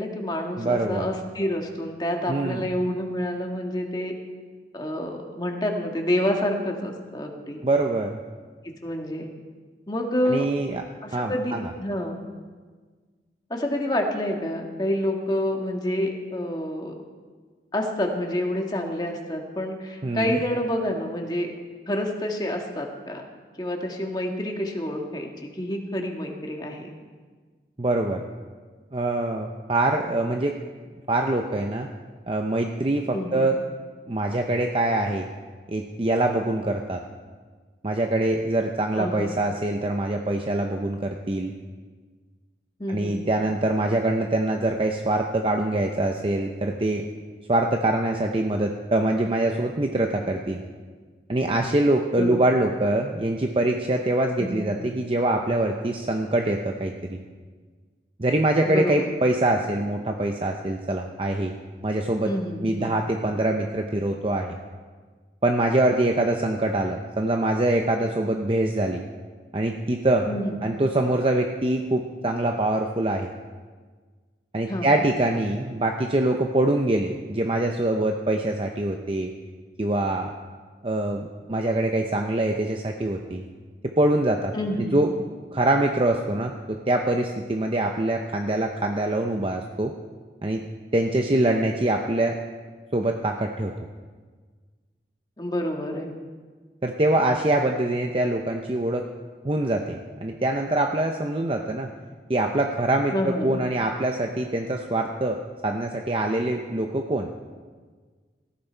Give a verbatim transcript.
की माणूस असा बरोबर. अस्थिर असतो आणि त्यात आपल्याला हं. एवढं मिळालं म्हणजे ते अ, म्हणतात ना ते देवासारखंच असतं अगदी. बरोबर. तीच म्हणजे. मग आणि अ, अ असं हां, कधी सांगा. हां. असं कधी वाटलंय का? काही लोकं म्हणजे अ, असतात म्हणजे एवढे चांगले असतात. पण काही हं. जण बघा ना, म्हणजे खरंच तसे असतात का? किंवा तशी मैत्री कशी ओळखायची, की ही खरी मैत्री आहे? बरोबर. अ, फार अ, म्हणजे फार लोकं आहे ना, अ, मैत्री हं, फक्त हं. माझ्याकडे काय आहे, एक याला बघून करतात. माझ्याकडे जर चांगला हां, हां. पैसा असेल, तर माझ्या पैशाला बघून करतील. हं, आणि हं. त्यानंतर माझ्याकडनं त्यांना जर काही स्वार्थ काढून घ्यायचा असेल, तर ते स्वार्थ काढण्यासाठी मदत अ, म्हणजे माझ्यासोबत मित्रता करतील. आणि असे लोक लुबाड बरोबर. लोकं यांची परीक्षा तेव्हाच हं, घेतली हं. जाते, की जेव्हा आपल्यावरती संकट येतं काहीतरी. जरी माझ्याकडे काही बरोबर. पैसा असेल, मोठा पैसा असेल, चला आहे. माझ्यासोबत हं, हं. मी दहा ते पंधरा मित्र फिरवतो आहे. पण माझ्यावरती एखादं संकट आलं. समजा माझं एखाद्यासोबत भेस झाली आणि तिथं हं, हं. आणि तो समोरचा व्यक्ती खूप चांगला पॉवरफुल आहे. आणि हां, त्या हां. ठिकाणी बाकीचे लोकं पळून गेले, जे माझ्यासोबत पैशासाठी होते किंवा अ, माझ्याकडे काही चांगलं आहे त्याच्यासाठी होते. ते पळून जातात हं, आणि हं. जो खरा मित्र असतो ना, तो त्या परिस्थितीमध्ये आपल्या खांद्याला खांदा लावून उभा असतो आणि त्यांच्याशी लढण्याची आपल्यासोबत ताकद ठेवतो. बरोबर आहे. तर तेव्हा अशी या पद्धतीने त्या लोकांची ओळख होऊन जाते आणि त्यानंतर आपल्याला समजून जातं ना, की आपला खरा हां, मित्र हां. कोण आणि आपल्यासाठी त्यांचा स्वार्थ साधण्यासाठी आलेले लोकं कोण?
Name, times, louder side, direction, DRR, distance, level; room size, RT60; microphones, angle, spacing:
voice 1, 0.0-4.1 4.7-7.6 8.8-9.3 9.9-10.4 11.0-12.2 13.5-16.9 17.7-21.5 21.9-23.2 23.6-26.9 33.1-33.5 39.0-39.4 42.8-43.3 52.2-52.4 54.4-54.7 58.6-59.1 62.3-63.0 70.3-70.5 74.7-75.0 84.5-85.0 95.4-96.1 103.1-103.6, left 1 dB, 25° left, 2 dB, 1.6 m, -28 dB
voice 2, 0.6-1.1 2.3-2.7 7.6-8.2 10.2-10.8 11.1-11.7 20.0-20.4 27.8-28.3 28.9-30.5 31.1-31.9 32.3-33.6 34.1-35.3 35.7-37.0 37.8-41.5 42.9-47.0 47.5-50.6 51.3-57.2 58.2-61.5 61.8-62.3 62.6-64.6 65.4-69.1 69.5-70.3 70.6-73.3 74.5-79.3 79.8-80.3 80.8-83.4 83.8-85.1 85.5-89.9 90.4-90.6 90.9-92.4 92.9-93.7 96.8-99.1 99.4-101.9 102.3-107.3, right 1 dB, 30° right, 3 dB, 0.7 m, -24 dB
18.0 x 14.5 x 4.5 m, 1.5 s
head